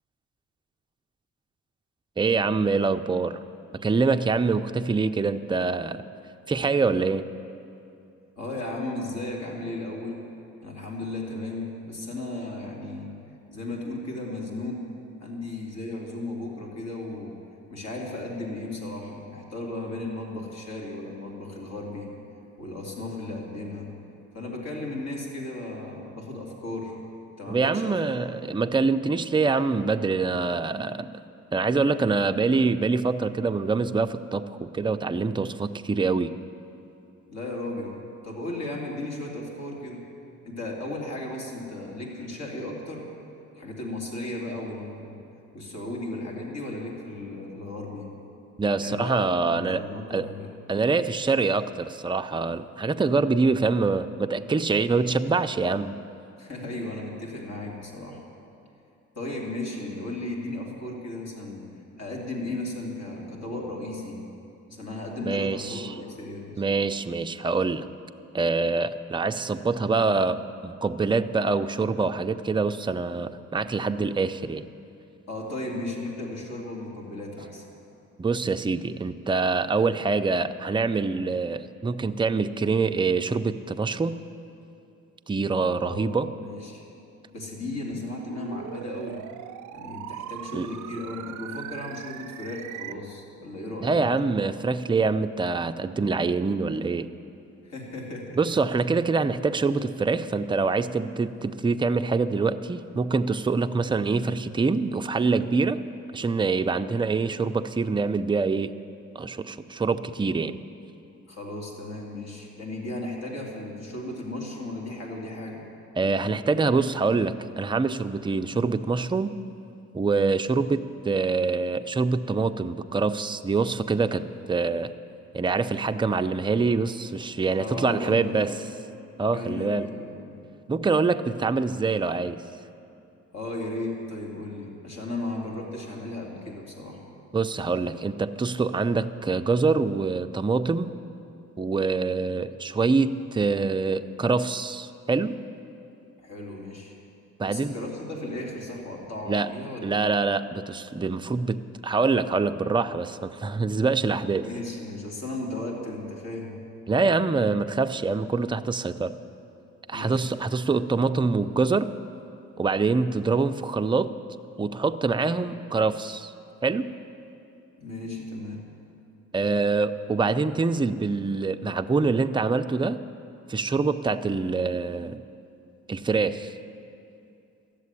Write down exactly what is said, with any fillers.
ايه يا عم، ايه الاخبار؟ اكلمك يا عم، مختفي ليه كده انت؟ في حاجه ولا ايه؟ اه يا عم، ازيك؟ عامل ايه الاول؟ انا الحمد لله تمام، بس انا يعني زي ما تقول كده مزنوق. عندي زي عزومة بكرة كده ومش عارف اقدم ايه بصراحة. محتار بقى ما بين المطبخ الشرقي ولا المطبخ الغربي والاصناف اللي اقدمها. فانا بكلم الناس كده باخد افكار. انت ما طب يا عندكش عم، افكار؟ ما كلمتنيش ليه يا عم بدري؟ انا انا عايز اقول لك، انا بقالي بقالي فتره كده منغمس بقى في الطبخ وكده، واتعلمت وصفات كتير قوي. لا يا راجل، طب قول لي يا عم، اديني شوية افكار كده. انت اول حاجة، بس انت ليك في الشرقي اكتر، الحاجات المصرية بقى وال... والسعودي والحاجات دي، ولا ليك في ال- في الغربي؟ لا يعني الصراحه، انا المطبخ وكده. انا لاقي في الشرقي اكتر الصراحه. الحاجات الغرب دي فاهم، ما ما تاكلش عيش، ما بتشبعش يا عم. ايوه، انا متفق معاك بصراحة. طيب ماشي، يعني قول لي اديني افكار كده، مثلا اقدم ايه مثلا ك... كطبق رئيسي؟ مثلا انا هقدم ثلاث اطباق ماشي رئيسية مثلا. ماشي ماشي، هقول لك. آه لو عايز تظبطها بقى مقبلات بقى وشوربة وحاجات كده، بص أنا معاك لحد الآخر يعني. اه طيب ماشي، نبدأ بالشوربة والمقبلات احسن. بص يا سيدي، أنت أول حاجة هنعمل، آه، ممكن تعمل كريم، آه، شوربة مشروم. دي ر- رهيبة. ماشي، بس دي انا سمعت انها معقدة قوي، يعني بتحتاج شغل كتير قوي. انا كنت بفكر اعمل شوربة فراخ وخلاص، ولا ايه لا يا رأيك؟ عم، فراخ ليه يا عم؟ أنت هتقدم العيانين ولا إيه؟ بص، هو احنا كده كده هنحتاج شوربة الفراخ، فانت لو عايز تبت- تبتدي تعمل حاجة دلوقتي، ممكن تسلق لك مثلا ايه فرختين وفي حلة كبيرة، عشان يبقى عندنا ايه شوربة كتير نعمل بيها ايه، اه ش- ش- شرب كتير يعني. خلاص تمام ماشي، يعني دي هنحتاجها في ال- في شوربة المشروم، ولا دي حاجة ودي حاجة؟ آه هنحتاجها. بص هقول لك، انا هعمل شوربتين: شوربة مشروم وشوربة آه شوربة طماطم بالكرفس. دي وصفة كده كانت، آه يعني عارف الحاجة معلمها لي، بص مش يعني هتطلع اه للحبايب جامدة دي، بس. اه خلي جامدة قوي بالك. دي. ممكن اقول لك بتتعمل ازاي لو عايز. اه يا ريت، طيب قول لي عشان انا ما جربتش اعملها قبل كده بصراحة. بص هقول لك، انت بتسلق عندك جزر وطماطم وشوية آه، كرفس. حلو. حلو ماشي. بس بعدين، الكرفس ده في الاخر صح، واقطعه بعديها لا لا ولا؟ لا لا بتس... المفروض بت... هقول لك هقول لك بالراحة بس ما تسبقش الأحداث. ماشي ماشي، اصل انا متوتر انت فاهم. لا يا عم ما تخافش يا عم، كله تحت السيطرة. هتسلق ماشي. هتسلق الطماطم والجزر، وبعدين تضربهم في الخلاط وتحط معاهم كرفس. حلو. ماشي تمام. آه وبعدين تنزل بالمعجون اللي انت عملته ده في الشوربة بتاعت ال- الفراخ.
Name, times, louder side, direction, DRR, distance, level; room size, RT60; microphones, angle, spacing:
voice 1, 2.2-3.4 3.8-6.0 6.5-7.2 27.5-31.1 31.5-36.3 48.6-49.8 50.1-50.3 50.7-55.9 65.2-65.9 66.6-67.8 68.3-74.6 78.2-84.2 85.3-86.3 90.5-90.7 93.8-97.1 98.4-105.8 106.1-108.7 109.2-110.6 116.0-119.3 119.9-124.2 124.5-124.9 125.3-128.5 129.2-129.9 130.7-132.4 137.3-140.9 141.6-145.4 147.4-147.7 149.3-149.5 149.8-154.4 156.9-159.1 159.9-161.9 162.6-164.1 164.6-166.3 166.6-166.9 169.3-173.0 173.5-175.2 175.9-176.5, right 4 dB, 15° right, 8 dB, 0.5 m, -25 dB
voice 2, 8.4-10.2 10.6-13.1 13.5-14.8 15.2-17.3 17.7-22.1 22.6-23.9 24.3-27.0 27.4-28.3 37.3-37.9 38.2-40.1 40.4-43.1 43.5-45.2 45.5-48.1 48.8-50.5 56.4-58.2 59.1-61.7 62.0-64.2 64.7-66.6 75.3-77.6 85.7-86.1 86.4-86.8 87.3-89.2 89.7-94.1 97.6-98.4 111.3-115.6 127.6-128.5 129.3-130.3 133.3-137.0 146.2-146.9 147.5-150.0 154.4-156.5 159.9-160.3 167.8-168.7, left 2 dB, 60° left, -1 dB, 3.1 m, -35 dB
sound 1, 87.9-92.9, right 12 dB, 75° right, 0.6 m, -40 dB
13.5 x 7.6 x 9.7 m, 2.6 s
cardioid pair, 90°, 30 cm